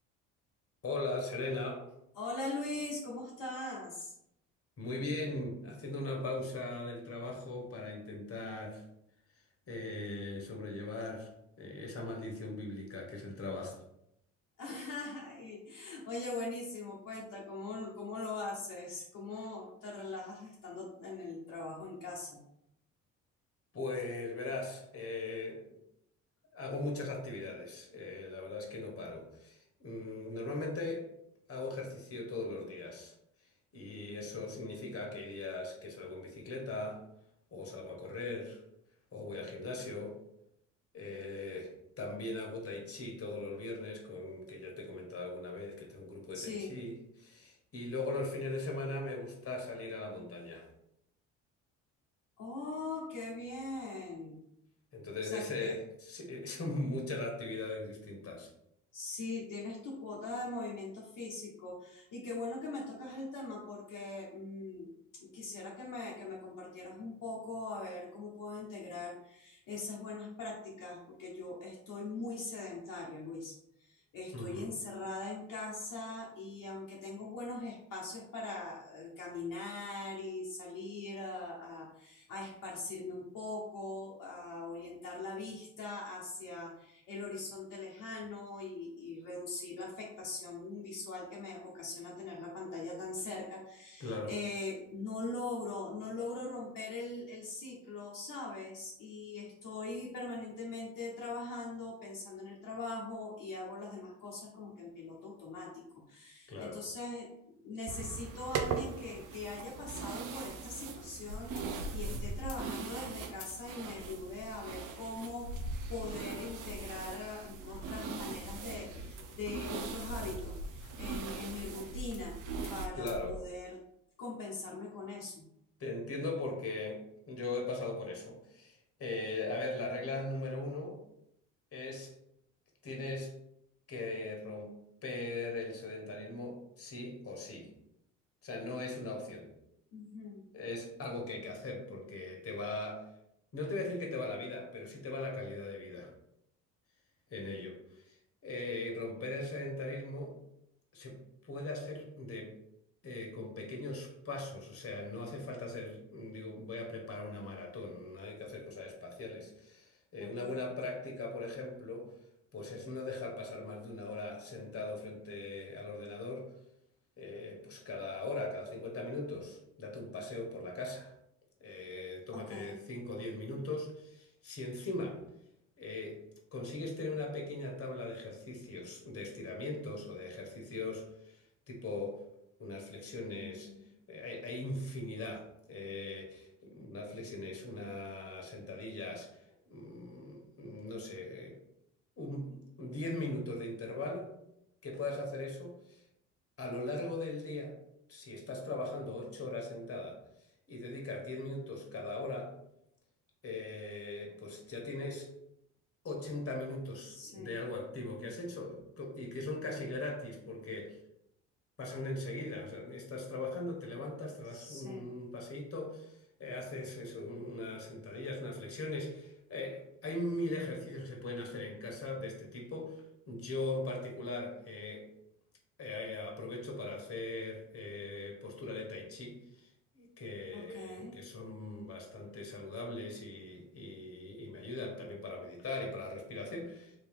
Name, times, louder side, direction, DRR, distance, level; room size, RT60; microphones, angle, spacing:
voice 1, 0.8-1.8 4.8-8.8 9.7-11.3 11.6-13.8 23.7-25.8 26.5-31.1 31.5-33.1 33.7-37.0 37.5-38.6 39.1-40.2 40.9-50.7 54.9-58.5 74.3-74.7 94.0-94.3 106.5-106.8 123.0-123.4 125.8-131.0 131.7-132.1 132.8-133.3 133.9-134.7 135.0-137.7 138.4-139.5 140.5-143.0 143.5-146.1 147.3-147.8 148.0-148.2 148.4-150.4 150.9-152.5 153.0-162.1 162.5-166.5 167.2-171.1 171.6-175.2 175.8-176.2 176.5-181.4 181.7-182.2 182.6-183.7 184.1-191.6 192.2-194.3 194.8-196.0 196.6-197.7 198.1-200.2 200.7-202.5 203.4-205.3 206.0-211.0 211.8-225.1 225.8-229.7 229.9-236.9, left 2 dB, 40° left, 1 dB, 1.3 m, -40 dB
voice 2, 2.2-4.1 14.6-22.4 46.3-46.7 52.4-54.4 55.2-55.7 58.9-64.9 65.2-105.8 106.1-107.3 107.6-115.6 115.9-122.4 122.7-123.8 124.2-125.5 139.9-140.4 160.2-160.6 172.3-172.8 183.4-183.8 207.0-207.6 214.5-215.1 230.5-231.1, left 3 dB, 60° left, -4 dB, 1.0 m, -42 dB
sound 1, 107.9-122.9, right 6 dB, 55° right, 0.6 m, -42 dB
sound 2, 111.3-113.6 114.0-114.9 115.1-123.4, equal, 90° left, 0.7 m, -43 dB
3.2 x 2.9 x 3.5 m, 0.77 s
hypercardioid pair, 60°, 37 cm